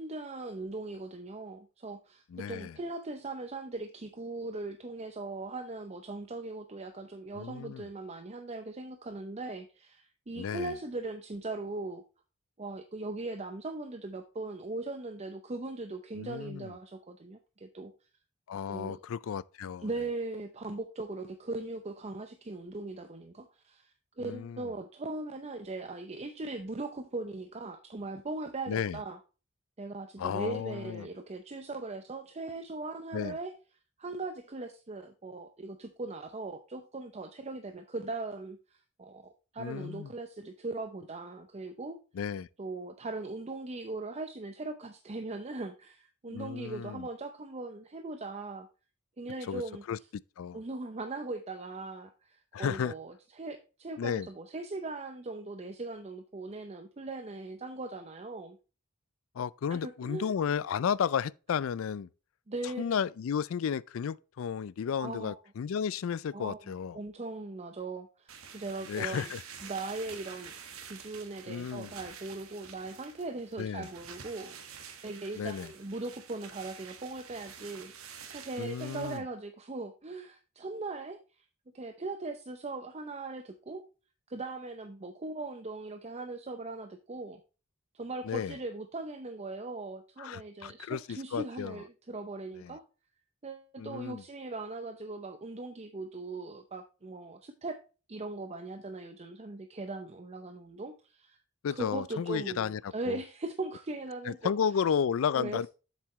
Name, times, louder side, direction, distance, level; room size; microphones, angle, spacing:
voice 1, 0.0-12.0 12.6-17.9 18.7-19.0 19.8-29.2 29.8-33.5 34.0-42.0 42.6-48.7 49.2-49.8 50.5-58.6 59.7-60.3 62.5-62.8 65.0-65.4 66.3-66.6 66.9-69.3 69.6-74.6 75.0-77.9 78.3-81.5 81.7-83.8 84.3-87.4 87.9-92.8 93.4-97.8 98.1-101.4 101.7-104.5 105.3-105.7, right 2 dB, 30° right, 0.6 m, -39 dB
voice 2, 2.3-2.7 7.3-7.9 10.4-10.7 16.2-16.7 18.5-19.9 24.2-24.6 28.7-29.0 30.2-31.1 33.1-33.4 39.6-40.1 42.1-42.5 46.3-47.1 49.5-49.6 49.9-50.0 50.4-50.6 52.5-52.9 54.0-54.3 59.4-62.1 62.8-67.0 68.8-69.4 71.5-71.9 73.6-73.9 75.4-75.7 78.6-79.2 88.2-88.5 90.2-91.8 92.6-92.8 93.8-94.2 101.6-103.2 104.3-105.7, left 7 dB, 70° left, 0.4 m, -33 dB
sound 1, 68.3-79.2, right 7 dB, 85° right, 1.4 m, -48 dB
7.5 x 7.4 x 3.1 m
head